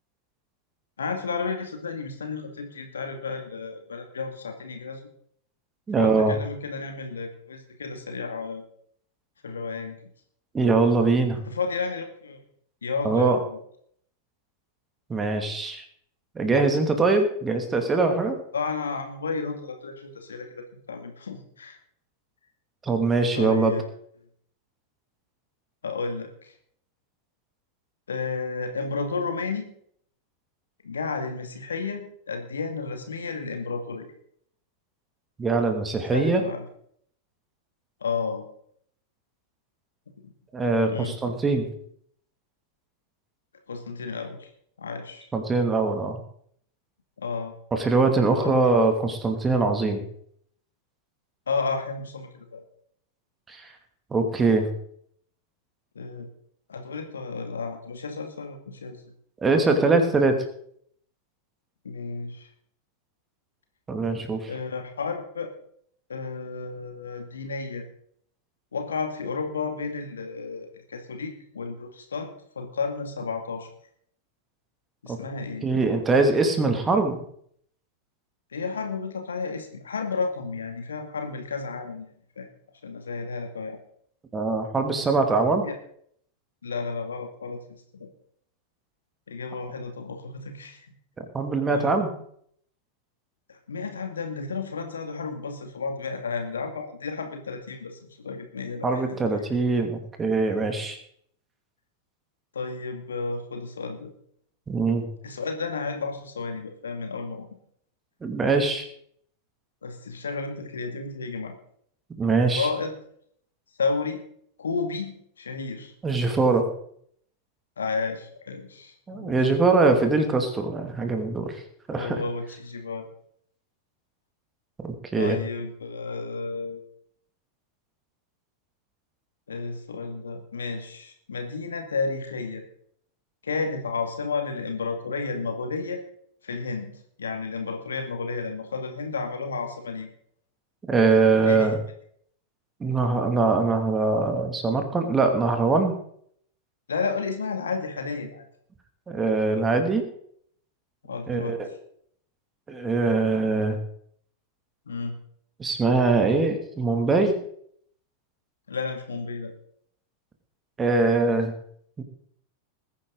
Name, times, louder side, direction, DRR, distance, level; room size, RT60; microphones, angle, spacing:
voice 1, 1.0-5.1 6.0-8.6 9.4-10.0 11.5-12.4 12.8-13.6 18.5-21.8 23.3-23.9 25.8-26.5 28.1-29.7 30.8-34.1 36.1-36.7 38.0-38.5 40.2-40.3 40.8-41.2 43.7-44.5 44.8-45.3 47.2-47.5 48.4-48.6 51.5-52.6 56.0-56.3 56.7-59.0 61.8-62.5 64.5-65.5 66.1-67.8 68.7-72.3 72.6-73.7 75.0-75.7 78.5-82.1 82.4-82.5 82.8-83.8 85.6-85.8 86.6-88.1 89.3-90.9 91.7-91.9 93.5-99.0 102.5-104.1 105.2-107.5 109.8-111.6 112.5-113.0 113.8-114.2 114.6-115.9 117.8-119.3 122.0-123.1 125.2-126.8 129.5-132.6 133.4-136.0 136.4-136.9 137.2-140.1 141.4-141.7 146.9-148.4 151.0-151.6 154.9-155.2 158.7-159.5, left 4 dB, 70° left, 5 dB, 2.1 m, -32 dB
voice 2, 5.9-6.3 10.5-11.4 13.0-13.4 15.1-15.9 16.3-18.4 22.8-23.8 35.4-36.4 40.5-41.7 45.3-46.2 47.7-50.0 53.5-53.7 54.1-54.7 59.4-60.3 63.9-64.5 75.1-75.2 75.6-77.2 84.3-85.6 91.2-92.1 98.8-101.0 104.7-105.1 108.2-108.8 112.2-112.7 116.0-116.6 119.1-121.6 121.9-122.2 124.8-125.4 140.9-141.8 142.8-146.0 149.1-150.0 151.3-151.7 152.7-153.8 155.6-157.4 160.8-161.5 162.0-162.1, right 3 dB, 15° right, 5 dB, 2.5 m, -22 dB
20.5 x 10.0 x 4.0 m, 0.65 s
figure-of-eight pair, 90°, 0 cm